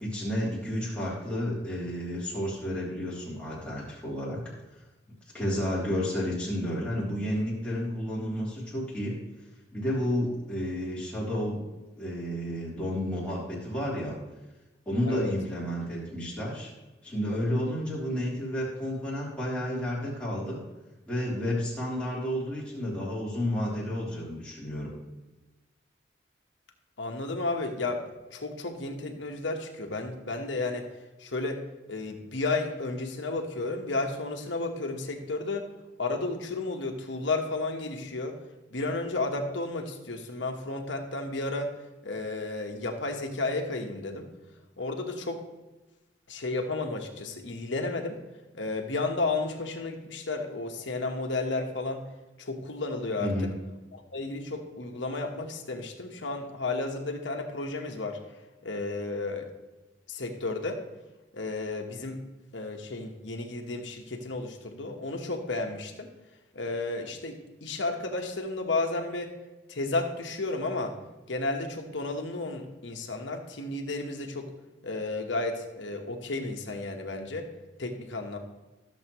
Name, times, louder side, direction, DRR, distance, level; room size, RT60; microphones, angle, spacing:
voice 1, 0.0-4.4 5.3-9.2 9.7-11.6 12.0-14.1 14.8-16.7 17.0-20.6 21.1-24.9 53.2-53.5, equal, 5° left, -7 dB, 3.3 m, -31 dB
voice 2, 27.0-28.0 28.3-30.9 31.2-31.6 31.9-35.6 36.0-38.4 38.7-41.7 42.0-44.3 44.8-45.4 46.3-48.2 48.5-52.0 52.4-53.3 53.9-58.2 58.6-59.5 60.1-60.8 61.3-62.2 62.5-66.1 66.5-69.3 69.7-71.0 71.3-74.5 74.8-77.5 77.8-78.4, left 3 dB, 80° left, 2 dB, 1.3 m, -32 dB
15.0 x 7.3 x 3.1 m, 1.1 s
head